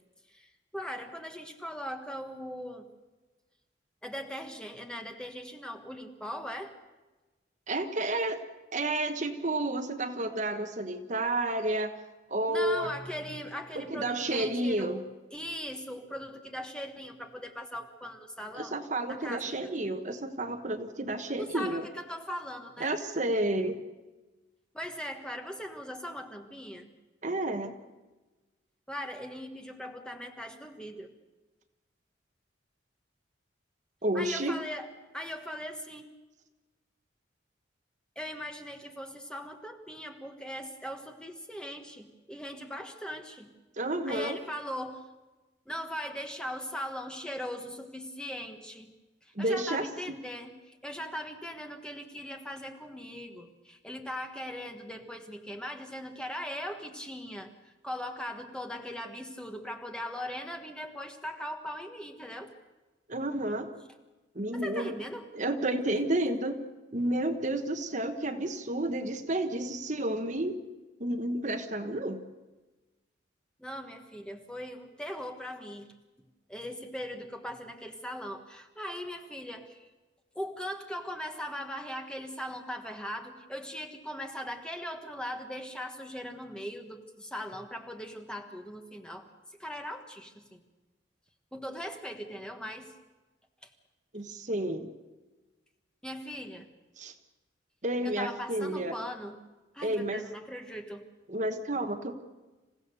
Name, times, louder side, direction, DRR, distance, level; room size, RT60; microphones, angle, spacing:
voice 1, 0.3-2.9 4.0-6.7 12.5-15.0 15.3-18.8 19.1-19.7 21.4-22.9 24.7-26.9 28.9-31.1 34.1-34.9 35.1-36.1 38.1-43.5 44.1-45.0 45.7-48.9 49.2-57.5 57.8-62.5 64.5-65.3 73.6-75.9 76.5-79.9 80.3-89.3 89.6-90.6 91.5-92.9 93.6-93.7 96.0-96.7 98.0-99.4 99.7-101.1, equal, 5° left, 4 dB, 1.4 m, -39 dB
voice 2, 7.7-8.4 8.7-11.9 12.3-12.9 13.7-15.0 18.5-21.9 22.8-23.8 27.2-27.7 34.0-34.6 43.8-44.4 49.3-49.9 63.1-63.7 64.3-65.0 65.3-66.6 66.9-70.6 71.0-72.2 94.1-94.9 97.0-97.1 97.8-98.9 99.8-100.2 101.3-102.1, right 1 dB, 40° right, 7 dB, 1.2 m, -31 dB
27.5 x 15.5 x 6.8 m, 1.2 s
head